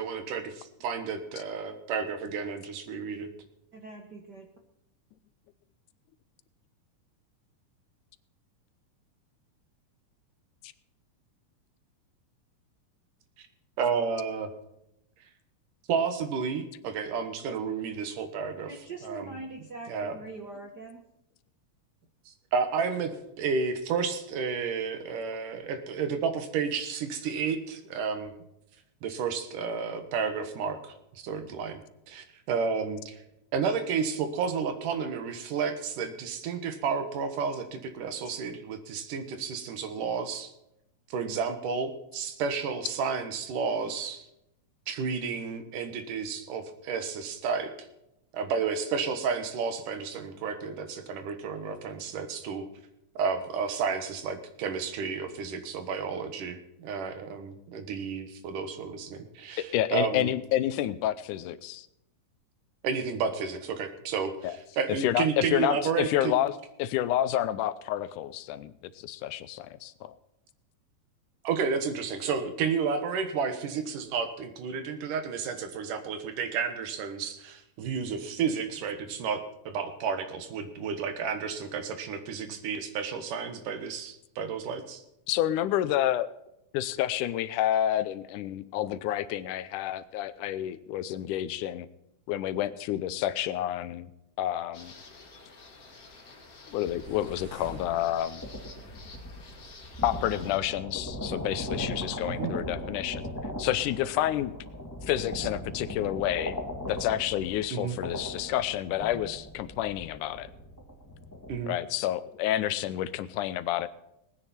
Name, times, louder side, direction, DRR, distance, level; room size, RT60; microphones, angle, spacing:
voice 1, 0.0-3.3 13.8-14.5 15.9-18.7 19.0-19.4 19.9-20.2 22.3-28.3 29.0-31.8 32.1-33.2 33.5-40.5 41.1-44.3 44.9-47.9 48.3-52.7 53.2-60.3 62.8-66.3 71.4-85.0 102.3-102.5 107.7-108.0 111.5-111.7, right 5 dB, 80° right, 8 dB, 3.0 m, -31 dB
voice 2, 3.7-4.5 18.7-21.0, right 3 dB, 60° right, 3 dB, 1.1 m, -43 dB
voice 3, 59.6-61.9 64.4-64.6 65.0-66.5 66.8-70.1 85.3-86.3 86.7-91.9 92.3-94.1 94.4-94.9 96.7-98.4 100.0-103.2 103.6-104.5 105.1-106.6 106.9-110.5 111.7-113.9, left 12 dB, 80° left, 14 dB, 2.1 m, -29 dB
sound 1, 94.7-100.6, left 3 dB, 35° left, 2.0 m, -50 dB
sound 2, 96.8-111.5, left 1 dB, 15° left, 0.6 m, -39 dB
sound 3, 97.0-98.9, right 2 dB, 35° right, 3.5 m, -50 dB
19.5 x 9.7 x 4.3 m, 0.82 s
omnidirectional pair, 3.7 m